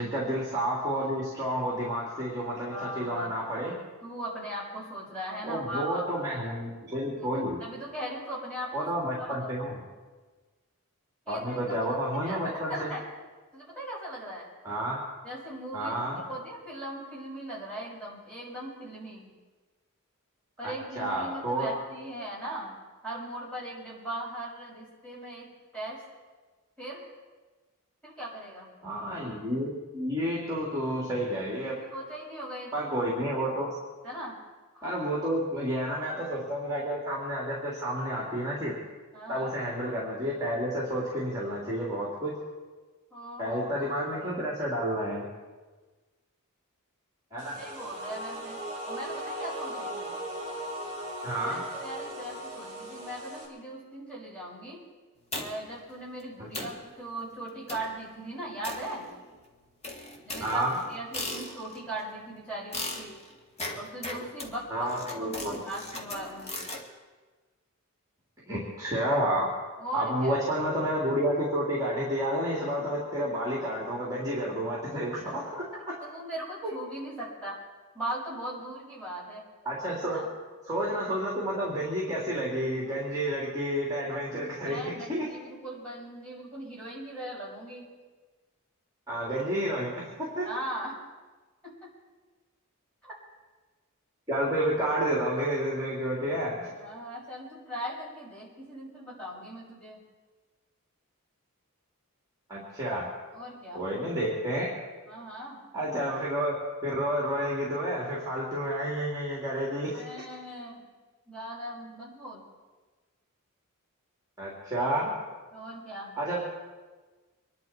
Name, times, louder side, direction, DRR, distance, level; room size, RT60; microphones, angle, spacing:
voice 1, 0.0-3.7 5.4-7.6 8.7-9.8 11.3-12.9 14.6-15.0 15.7-16.2 20.6-21.7 28.8-31.8 32.7-33.8 34.8-38.8 39.3-42.3 43.4-45.3 47.3-47.6 51.2-51.7 56.6-56.7 60.4-60.8 64.7-65.6 68.5-69.5 69.9-75.7 76.6-76.7 79.6-80.2 80.7-85.3 89.1-90.5 94.3-96.7 102.5-103.1 103.7-104.7 105.7-106.5 106.8-110.0 114.4-115.1 116.2-116.4, right 1 dB, 15° right, -4 dB, 3.2 m, -30 dB
voice 2, 2.6-6.2 7.1-8.9 9.2-9.5 11.2-11.6 12.2-13.1 13.5-14.5 15.2-19.3 20.6-22.8 23.0-26.0 26.8-27.0 28.0-28.7 31.9-32.9 34.0-34.4 34.7-34.8 39.1-39.6 43.1-44.2 47.6-48.6 48.9-50.2 51.4-54.8 55.4-59.1 60.2-63.1 63.8-66.7 69.8-70.5 75.2-75.3 75.7-77.6 77.9-79.4 80.1-80.3 84.6-87.9 90.4-91.0 91.6-91.9 93.0-93.1 96.8-100.0 103.3-103.9 105.1-105.6 110.0-110.9 111.3-112.4 115.5-116.2, right 1 dB, 5° left, -7 dB, 6.4 m, -39 dB
sound 1, 47.4-53.5, right 1 dB, 35° right, 5.3 m, -38 dB
sound 2, 55.3-55.8 56.2-56.3 56.5-56.9 57.7-58.0 58.6-59.4 59.8-61.9 62.7-66.9, left 2 dB, 30° left, 2.0 m, -38 dB
25.5 x 11.5 x 4.5 m, 1.3 s
head